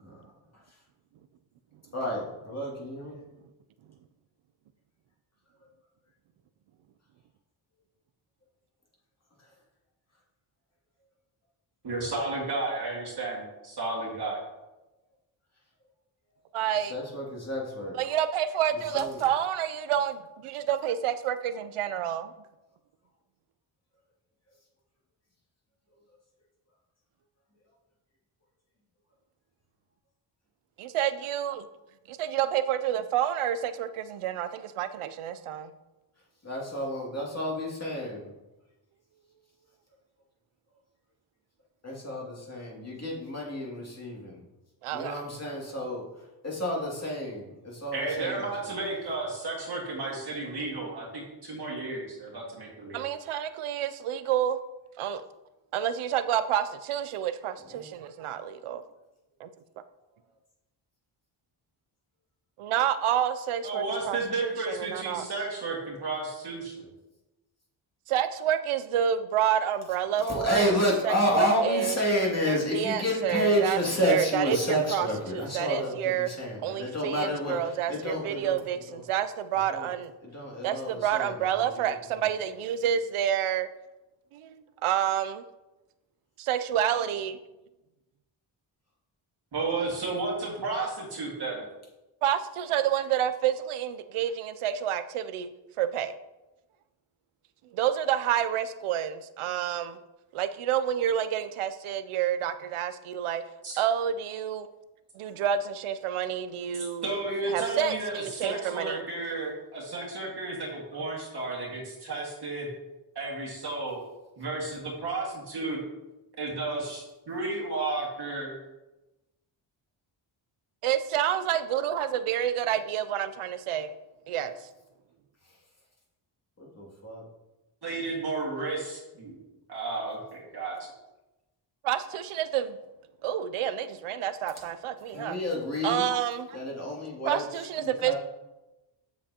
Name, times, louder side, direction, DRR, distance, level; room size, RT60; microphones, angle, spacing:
voice 1, 0.0-0.8 1.9-3.2 9.4-9.5 16.8-18.0 18.9-19.2 36.4-38.3 41.8-44.4 44.9-48.7 57.7-57.9 70.2-78.6 78.9-79.0 79.5-79.9 80.2-82.3 125.4-125.6 126.6-127.2 135.1-136.1 136.5-138.2, equal, 30° left, -3 dB, 2.5 m, -30 dB
voice 2, 11.8-14.4 47.9-53.1 63.6-66.9 89.5-91.6 103.6-103.8 107.0-112.7 113.2-114.0 114.4-115.8 116.4-118.6 127.8-129.4 129.7-130.9, right 3 dB, 55° right, -4 dB, 2.0 m, -33 dB
voice 3, 16.5-16.9 17.9-22.3 30.8-31.7 32.1-35.7 44.8-45.1 52.9-54.6 55.0-55.2 55.7-58.8 59.4-59.5 62.6-65.2 68.1-70.7 71.0-72.0 72.5-75.1 75.3-76.3 76.6-80.1 80.6-83.7 84.3-85.4 86.4-87.4 92.2-95.5 95.8-96.2 97.7-100.0 100.3-103.4 103.8-104.7 105.1-107.1 107.5-109.0 120.8-123.9 124.3-124.5 131.8-132.8 133.2-135.4 135.8-136.6 137.3-138.1, right 10 dB, 85° right, 12 dB, 0.6 m, -29 dB
7.4 x 7.2 x 2.9 m, 1.0 s
cardioid pair, 80°, 49 cm